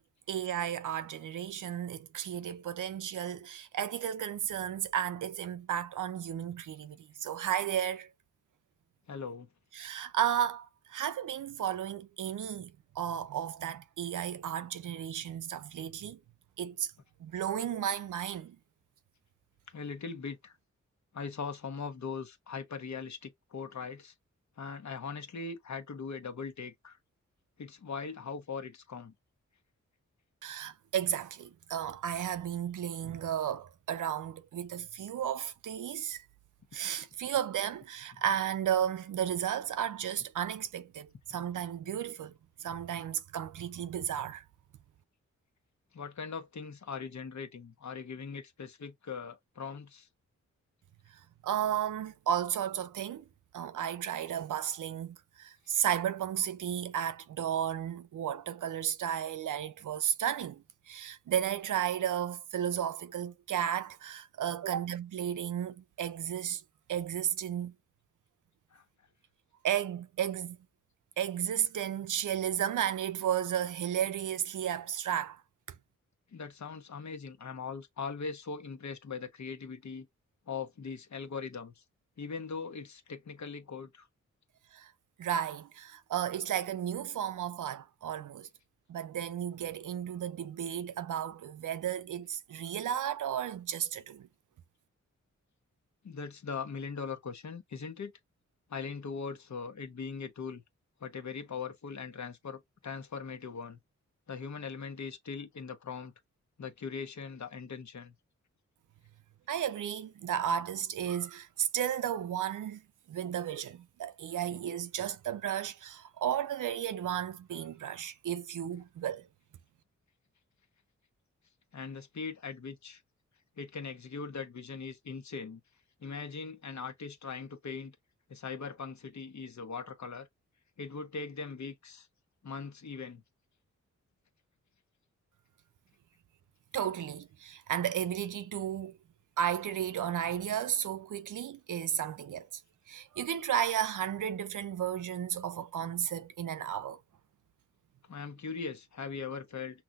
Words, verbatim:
A I art generation, its creative potential, ethical concerns, and its impact on human creativity. So, hi there. Hello. Uh, have you been following any uh, of that A I art generation stuff lately? It's blowing my mind. A little bit. I saw some of those hyper realistic portraits and I honestly had to do a double take. It's wild how far it's come. Exactly. Uh, I have been playing uh, around with a few of these, few of them, and um, the results are just unexpected. Sometimes beautiful, sometimes completely bizarre. What kind of things are you generating? Are you giving it specific uh, prompts? Um, all sorts of things. Uh, I tried a bustling cyberpunk city at dawn, watercolor style, and it was stunning. Then I tried a philosophical cat uh, contemplating exist existing ex, ex, existentialism, and it was uh, hilariously abstract. That sounds amazing. I'm al- always so impressed by the creativity of these algorithms, even though it's technically code. Right. Uh, it's like a new form of art almost. But then you get into the debate about whether it's real art or just a tool. That's the million dollar question, isn't it? I lean towards uh, it being a tool, but a very powerful and transfer- transformative one. The human element is still in the prompt, the curation, the intention. I agree, the artist is still the one with the vision. The A I is just the brush or the very advanced paintbrush, if you will. And the speed at which it can execute that vision is insane. Imagine an artist trying to paint a cyberpunk city is a watercolor. It would take them weeks, months even. Totally. And the ability to iterate on ideas so quickly is something else. You can try a hundred different versions of a concept in an hour. I am curious, have you ever felt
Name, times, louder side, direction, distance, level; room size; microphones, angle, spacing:
voice 1, 0.3-8.1 9.7-16.2 16.6-16.9 17.2-18.6 30.4-36.2 36.7-42.3 42.6-44.4 51.4-53.2 53.5-66.6 66.9-67.7 69.6-70.6 71.2-75.4 75.7-75.8 84.7-84.9 85.2-88.5 88.9-94.3 109.5-112.8 113.1-119.3 136.7-139.0 139.4-142.6 142.9-147.0, right 10 dB, 85° right, 0.6 m, -33 dB
voice 2, 9.1-9.5 19.7-20.6 21.1-24.1 24.6-27.0 27.6-29.1 41.8-41.9 45.9-50.1 68.7-68.8 76.3-80.1 80.5-81.8 82.2-84.1 96.0-98.1 98.7-100.6 101.0-103.8 104.3-106.1 106.6-108.1 121.7-123.0 123.6-125.6 126.0-127.9 128.3-130.3 130.8-132.1 132.4-133.2 148.1-149.8, left 5 dB, 65° left, 1.2 m, -40 dB
5.8 x 2.9 x 2.4 m
cardioid pair, 70°, 30 cm